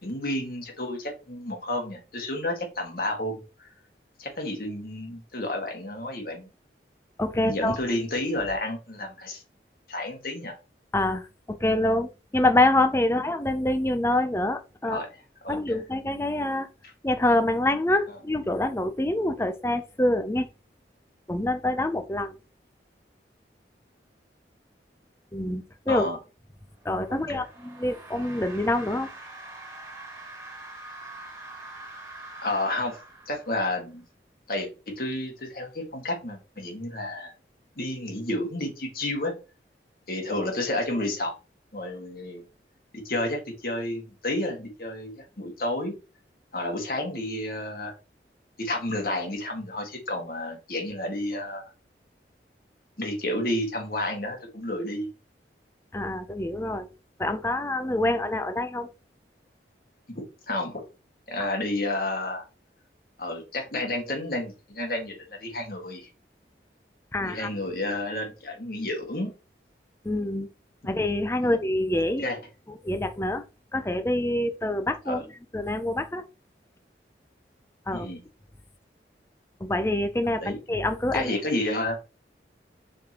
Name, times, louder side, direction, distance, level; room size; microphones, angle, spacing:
voice 1, 0.0-3.7 4.2-6.5 7.4-9.4 9.9-10.6 14.8-15.8 16.8-16.9 18.1-18.2 25.9-26.2 27.3-27.4 32.4-33.0 33.3-34.0 34.5-34.7 35.0-37.3 37.8-39.3 40.1-41.3 41.7-42.4 42.9-46.0 46.5-47.9 48.6-51.6 53.0-55.1 60.1-60.8 61.3-62.4 63.2-66.1 67.2-69.3 71.4-71.6 72.2-72.4 75.1-75.3 77.9-78.2 80.4-80.6 81.1-81.9, left 1 dB, 55° left, 1.9 m, -31 dB
voice 2, 7.2-7.8 10.9-11.2 11.5-15.0 15.5-16.7 17.0-20.5 21.3-22.3 25.3-26.1 26.9-29.1 55.9-56.9 57.2-58.9 67.1-67.5 70.0-70.5 70.9-72.2 72.8-73.4 73.7-75.2 75.5-76.2 77.9-78.1 79.6-81.3, left 1 dB, 15° left, 0.6 m, -26 dB
sound 1, 26.7-33.8, right 2 dB, 20° right, 3.3 m, -44 dB
7.4 x 4.3 x 3.0 m
head